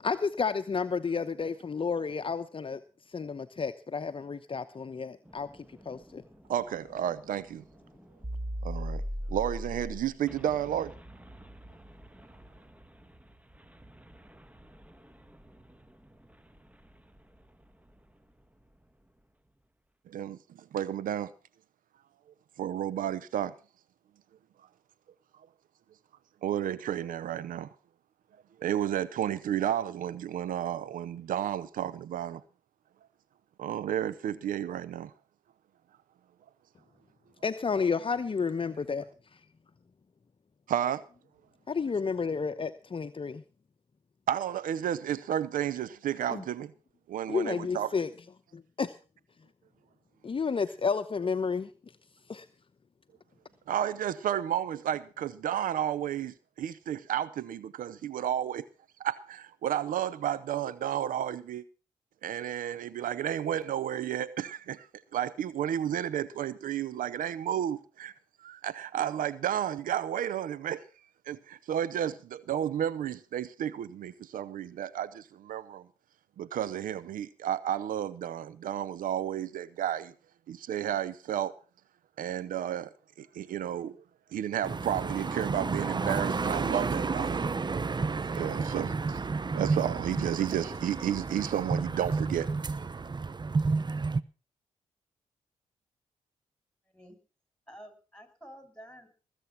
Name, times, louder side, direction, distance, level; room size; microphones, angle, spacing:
voice 1, 0.0-2.8 3.1-6.2 37.4-39.0 41.7-43.4 46.3-46.4 47.3-48.1 48.8-48.9 50.2-51.7 52.3-52.5, left 5 dB, 40° left, 0.9 m, -31 dB
sound 1, 5.3-18.0, equal, 10° right, 1.4 m, -42 dB
voice 2, 6.5-7.6 8.6-9.0 9.3-10.9 20.1-21.3 22.6-23.5 26.4-27.7 28.6-32.4 33.6-35.1 40.7-41.0 44.3-46.7 47.1-47.9 53.7-58.6 59.0-61.6 62.2-64.9 65.1-68.1 68.4-70.8 71.3-75.9 76.4-80.1 80.5-81.5 82.2-84.0 84.3-87.4 88.3-89.2 89.5-92.5, right 10 dB, 75° right, 0.7 m, -32 dB
caminando por la calle, 84.6-94.2, right 4 dB, 30° right, 0.7 m, -31 dB
voice 3, 97.7-99.1, equal, 5° left, 6.3 m, -50 dB
20.0 x 8.1 x 5.9 m
supercardioid pair, 45°, 14 cm